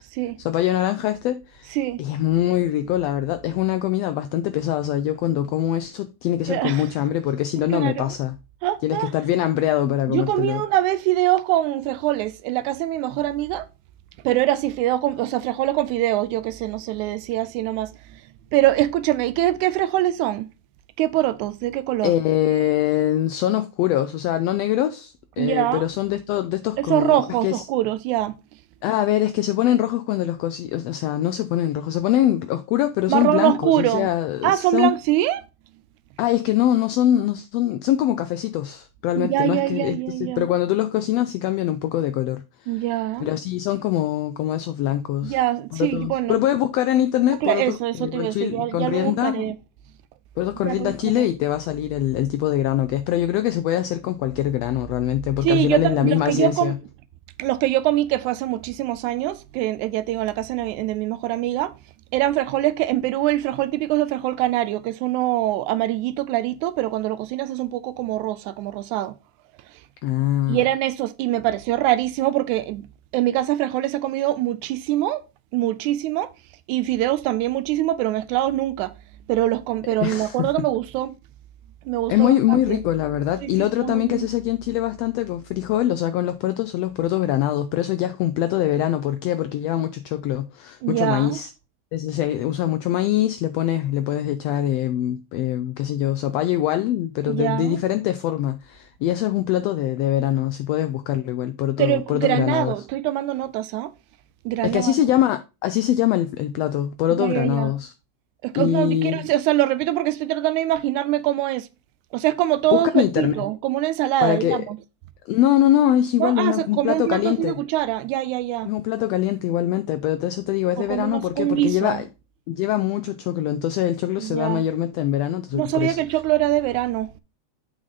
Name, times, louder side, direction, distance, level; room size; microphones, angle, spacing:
voice 1, 0.4-8.4 8.8-10.6 22.0-27.6 28.8-34.9 36.2-42.7 43.2-45.4 45.7-49.5 50.4-56.7 70.0-70.6 80.0-80.5 82.1-91.5 91.9-102.7 104.6-107.9 108.6-109.3 112.7-113.4 114.2-114.6 115.3-117.6 118.6-122.0 122.5-126.0, left 12 dB, 85° left, 1.4 m, -23 dB
voice 2, 1.7-2.0 6.5-6.8 7.6-8.1 8.6-9.1 10.1-13.7 14.2-18.2 18.5-20.5 21.0-22.1 25.4-25.9 26.8-28.4 33.1-34.1 34.4-35.5 39.2-40.5 42.7-43.3 45.2-46.4 47.4-49.6 50.6-51.3 55.4-56.8 57.4-61.7 62.1-69.2 70.5-72.9 73.1-75.2 75.5-76.3 76.7-78.9 79.3-81.2 81.9-82.8 83.4-84.3 90.8-91.4 97.3-97.8 101.8-104.0 104.5-105.0 107.1-107.7 108.4-111.7 112.1-114.8 116.2-118.7 120.8-122.0 124.2-124.7 125.5-127.1, right 14 dB, 85° right, 2.0 m, -23 dB
7.5 x 4.9 x 3.9 m
omnidirectional pair, 3.4 m